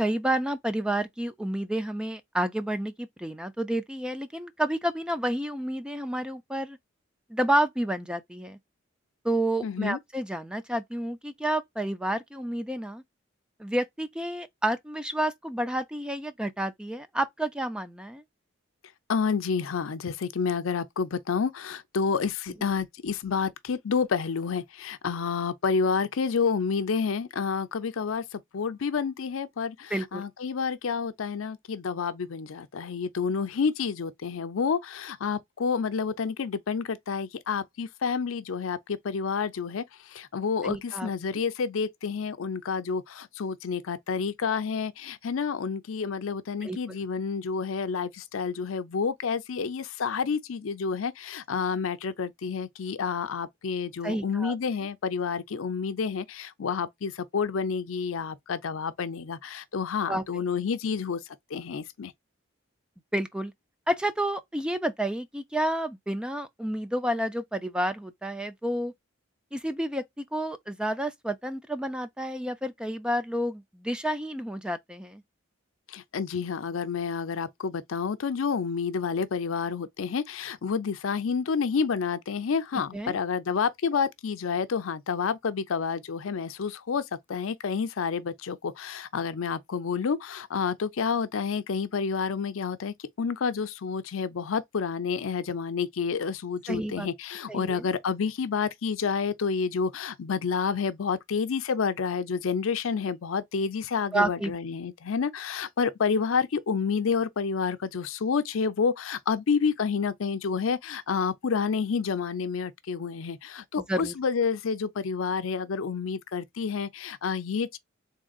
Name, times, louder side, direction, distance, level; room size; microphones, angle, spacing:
voice 1, 0.0-6.8 7.3-8.6 9.2-13.0 13.6-18.2 29.9-30.3 40.6-41.1 46.6-47.0 54.0-54.6 60.1-60.2 63.1-63.5 63.9-68.9 69.5-75.2 82.9-83.2 96.7-97.1 97.5-97.9 104.1-104.6 113.8-114.1, right 1 dB, 5° right, 0.4 m, -30 dB
voice 2, 9.6-10.0 19.1-61.2 61.5-62.1 75.9-87.0 87.3-117.8, left 5 dB, 85° left, 0.5 m, -29 dB
3.7 x 3.6 x 2.3 m
head